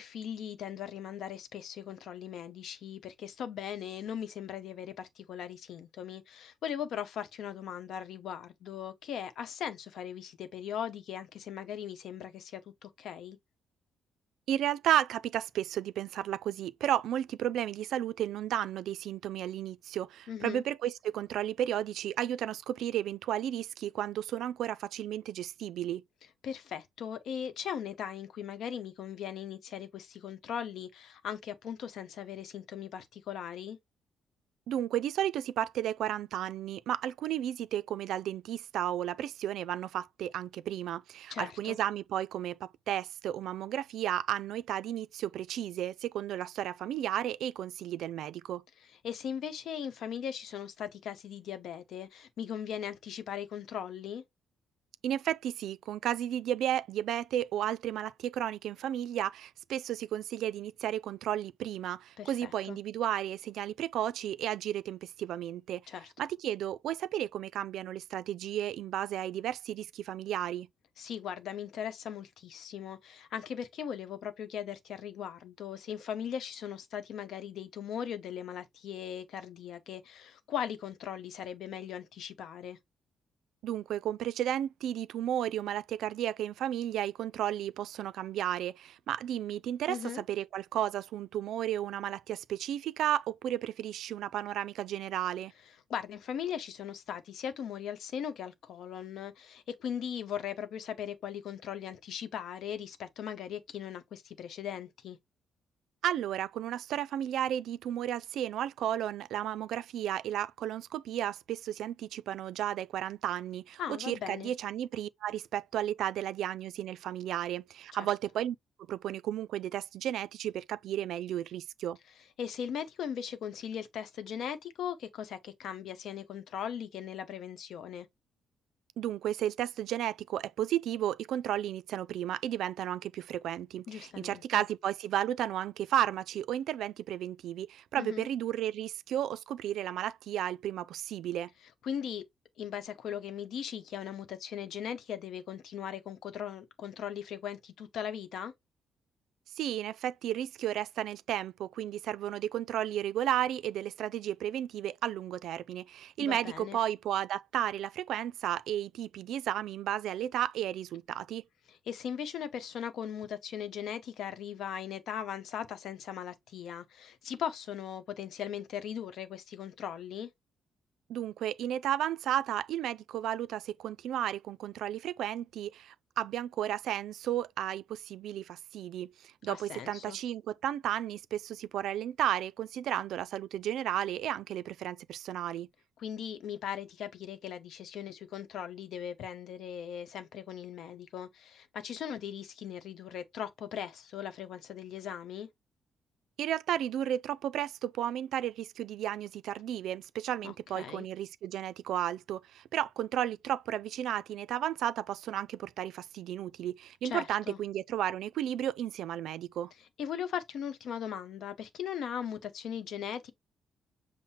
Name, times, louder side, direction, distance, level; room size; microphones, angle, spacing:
voice 1, 0.0-13.4 20.3-20.6 26.4-33.8 41.3-41.8 49.0-54.2 62.2-62.8 65.9-66.1 71.0-82.8 89.9-90.2 95.9-105.2 113.8-114.5 118.0-118.1 122.4-128.1 133.9-134.6 138.0-138.3 141.8-142.2 142.6-148.5 156.2-156.8 161.7-170.3 179.5-180.2 186.0-195.5 200.4-201.1 207.0-207.6 210.0-213.3, left 9 dB, 75° left, 0.8 m, -39 dB
voice 2, 14.5-26.0 34.7-48.6 55.0-65.9 66.2-70.7 83.6-95.5 106.0-118.6 118.9-122.0 129.0-141.5 149.6-161.4 171.1-185.7 196.4-209.7, right 11 dB, 80° right, 0.3 m, -33 dB
5.6 x 2.0 x 4.2 m
cardioid pair, 90°, 0 cm